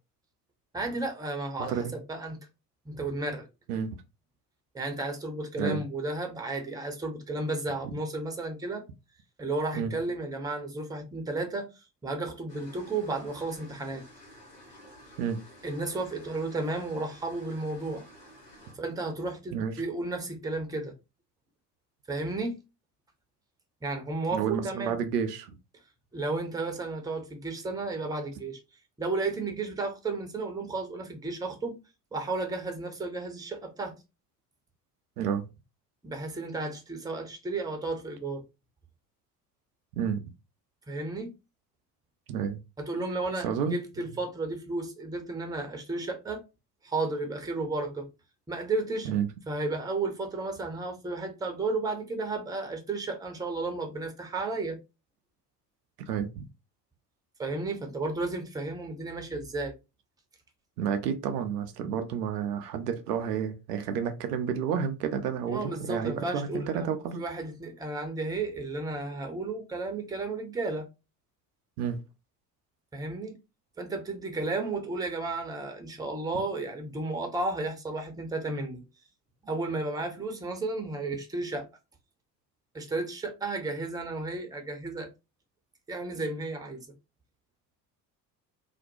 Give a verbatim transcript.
عادي، لا ما هو على فترة. حسب بقى انت انت ودماغك. مم. يعني انت عايز تربط أيوة. كلام ودهب عادي، عايز تربط كلام بس زي عبد الناصر مثلا كده، اللي هو راح مم. يتكلم يا جماعه انا ظروف واحد اتنين تلاته وهاجي اخطب بنتكم بعد ما اخلص امتحانات. مم. الناس وافقت وقالوا له تمام ورحبوا بالموضوع، فانت هتروح تت- ماشي. تقول نفس الكلام كده. فاهمني؟ يعني هم نقول وافقوا مثلا بعد تمام. الجيش. لو انت مثلا هتقعد في الجيش سنه يبقى بعد الجيش. لو لقيت ان الجيش بتاعك اكتر من سنه قول لهم خلاص وانا في الجيش هخطب واحاول اجهز نفسي واجهز الشقه بتاعتي، اه. بحيث ان انت هتشتري سواء تشتري او هتقعد في ايجار. مم. فاهمني؟ أيوة. هتقول لهم لو بس انا أظن. جبت الفتره دي فلوس قدرت ان انا اشتري شقه، حاضر يبقى خير وبركه. ما قدرتش مم. فهيبقى اول فتره مثلا هقعد في حته ايجار وبعد كده هبقى اشتري شقه ان شاء الله لما ربنا يفتحها عليا. أيوة. فاهمني؟ فانت برضو لازم تفهمهم الدنيا ماشيه ازاي. ما أكيد طبعا، أصل برضه ما حد في اللي هو هي... هيخلينا أتكلم بالوهم كده، ده أنا اه هقوله بالظبط، يعني ما هيبقى في ينفعش واحد اتنين تقول تلاتة في وخلاص. واحد اتنين، انا عندي اهي اللي انا هقوله كلامي كلام رجاله. مم. فاهمني؟ فانت بتدي كلام وتقول يا جماعه انا ان شاء الله يعني بدون مقاطعه هيحصل واحد اتنين تلاته مني. اول ما يبقى معايا فلوس مثلا هشتري شقه، اشتريت الشقه هجهزها انا وهي، اجهزها يعني زي ما هي عايزه.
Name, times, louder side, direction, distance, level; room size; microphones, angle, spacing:
voice 1, 0.7-2.4 2.9-3.5 4.7-8.8 9.4-11.7 12.0-14.0 15.6-18.0 18.7-20.9 22.1-22.6 23.8-24.9 26.1-28.6 29.0-31.8 32.1-33.9 36.0-38.4 40.9-41.3 42.8-46.4 46.8-48.1 48.5-49.1 49.5-54.8 57.4-59.7 63.8-63.9 65.5-66.9 67.1-70.9 72.9-73.3 73.8-78.8 79.4-81.7 82.7-85.1 85.9-86.9, right 3 dB, 10° right, 0.7 m, -33 dB
voice 2, 1.6-2.0 3.7-3.9 5.6-5.8 7.8-7.9 9.7-9.9 15.2-15.4 19.5-19.7 24.3-25.5 35.2-35.5 39.9-40.2 42.3-42.6 43.4-43.7 49.1-49.3 56.0-56.4 60.8-67.2 71.8-72.0, right 7 dB, 70° right, 0.6 m, -30 dB
sound 1, 12.5-18.7, equal, 75° left, 1.1 m, -52 dB
2.4 x 2.1 x 2.6 m
figure-of-eight pair, 55°, 48 cm